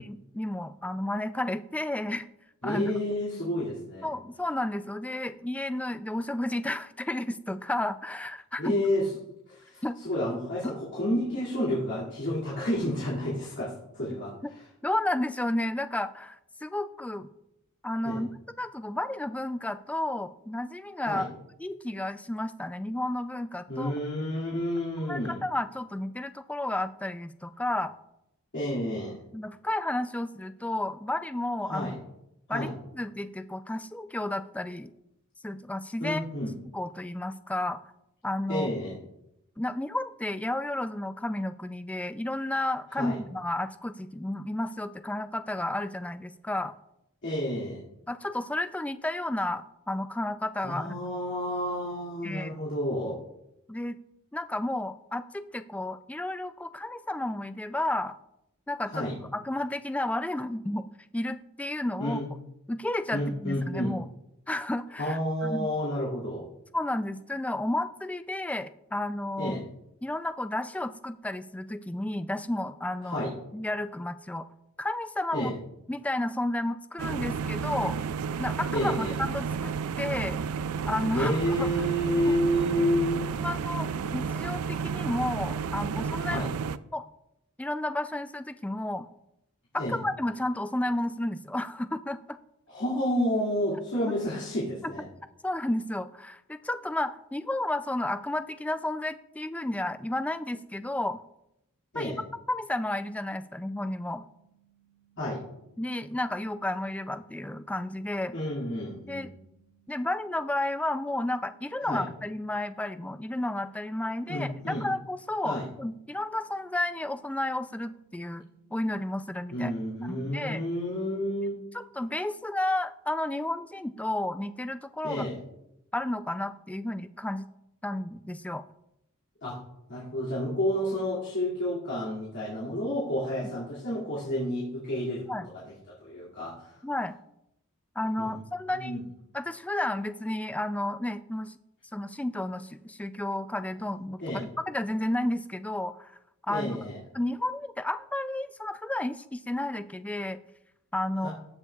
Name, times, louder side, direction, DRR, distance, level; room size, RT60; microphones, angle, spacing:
voice 1, 0.0-2.3 2.6-2.9 4.0-8.8 9.8-10.0 10.6-10.7 14.4-14.5 14.8-17.3 17.8-18.3 18.6-21.3 21.6-23.9 25.1-27.9 29.3-32.0 32.5-34.9 35.4-36.5 36.7-37.8 38.2-38.7 39.6-46.7 48.1-51.1 52.2-52.5 53.7-54.0 54.3-58.2 58.7-59.1 59.3-60.9 61.1-62.2 62.7-64.1 64.5-65.7 66.7-69.6 70.0-73.3 73.5-74.5 74.8-75.6 75.9-78.0 78.4-79.7 80.0-80.4 80.9-81.3 81.6-81.7 82.3-82.4 83.4-86.5 86.9-87.0 87.6-89.1 89.7-92.4 94.8-94.9 95.4-101.2 101.9-102.1 102.5-104.2 105.8-108.3 109.1-109.3 109.9-118.4 118.7-119.7 120.1-120.6 121.7-125.2 125.9-127.5 127.8-128.6 135.3-135.5 136.8-137.2 138.0-138.9 139.3-141.6 141.9-146.1 146.5-146.7 147.1-150.4 150.9-151.3, left 1 dB, 5° left, 11 dB, 0.3 m, -32 dB
voice 2, 2.6-4.1 8.6-9.1 9.5-14.3 18.0-18.2 21.1-21.3 23.7-25.4 28.5-29.2 31.7-32.0 32.5-32.7 36.0-36.5 38.5-39.0 43.0-43.2 47.2-47.8 50.6-53.2 58.9-59.1 62.0-62.3 63.1-63.9 65.0-66.5 69.4-69.6 73.0-73.3 75.3-75.6 78.7-79.1 81.1-83.3 86.2-86.5 89.7-90.0 92.7-95.1 101.9-102.2 105.2-105.4 108.3-109.3 111.8-112.0 114.3-114.8 115.4-115.7 119.5-121.6 125.0-125.4 129.4-129.6 129.9-135.3 135.5-135.6 136.0-136.8 138.2-138.4 138.7-139.0 144.2-144.4 146.5-147.0 151.2-151.3, equal, 60° left, -8 dB, 2.4 m, -30 dB
sound 1, 77.0-86.8, right 6 dB, 75° right, 0.4 m, -32 dB
sound 2, 103.7-119.2, right 10 dB, 25° left, 3.7 m, -67 dB
19.0 x 7.1 x 2.4 m, 0.83 s
head